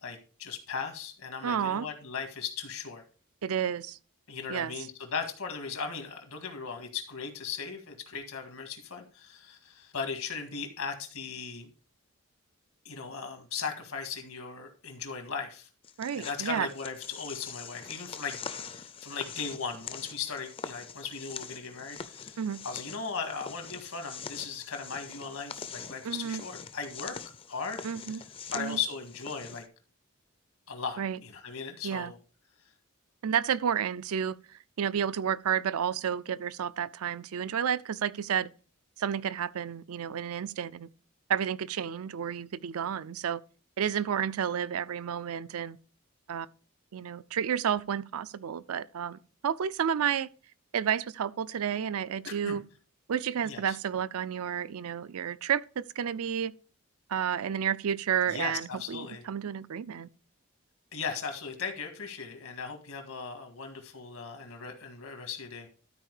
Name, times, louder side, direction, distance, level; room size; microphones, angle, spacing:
voice 1, 0.0-3.0 4.3-11.7 12.9-15.7 16.2-18.4 18.6-27.2 27.5-27.8 28.1-28.2 28.5-29.6 30.7-32.2 52.3-52.6 53.4-53.8 58.3-59.2 60.9-65.7, left 5 dB, 80° left, 2.0 m, -38 dB
voice 2, 1.4-1.9 3.4-4.0 4.5-4.7 16.0-16.7 22.4-22.6 26.0-26.4 27.8-28.2 28.5-28.8 31.0-31.2 31.8-32.1 33.2-34.4 34.8-38.5 39.0-40.9 41.3-43.4 43.8-45.8 46.3-46.5 46.9-50.3 50.7-52.6 53.1-56.5 57.1-60.1, right 8 dB, 80° right, 0.4 m, -31 dB
walking in snowshoes, 15.8-29.7, left 6 dB, 25° left, 0.4 m, -44 dB
12.5 x 4.6 x 4.8 m
head